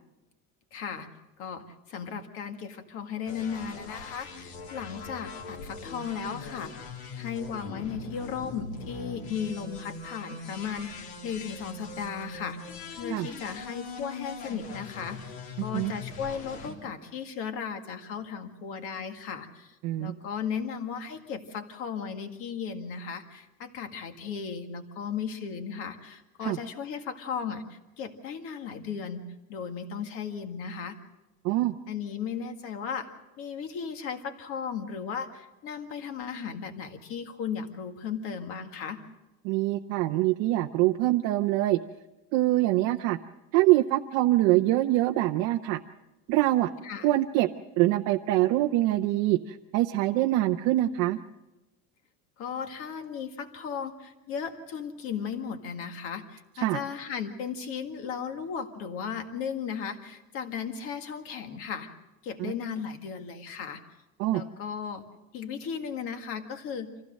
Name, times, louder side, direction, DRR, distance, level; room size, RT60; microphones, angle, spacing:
voice 1, 0.7-1.1 1.4-6.7 7.2-12.6 12.9-29.2 29.5-31.0 31.9-33.1 33.4-39.0 46.8-47.1 52.4-61.9 62.2-63.8 64.3-65.0 65.3-66.9, left 7 dB, 45° left, 6 dB, 1.9 m, -36 dB
sound 1, 3.3-16.8, left 4 dB, 85° left, 3.6 m, -41 dB
voice 2, 19.8-20.2 26.4-26.6 31.4-31.7 39.4-41.8 42.3-43.2 43.5-45.8 46.3-46.7 47.0-47.5 47.8-51.2 56.6-56.8 62.4-62.5 64.2-64.4, right 16 dB, 50° right, 4 dB, 0.7 m, -24 dB
26.0 x 16.0 x 6.4 m, 1.0 s
cardioid pair, 180°, 32 cm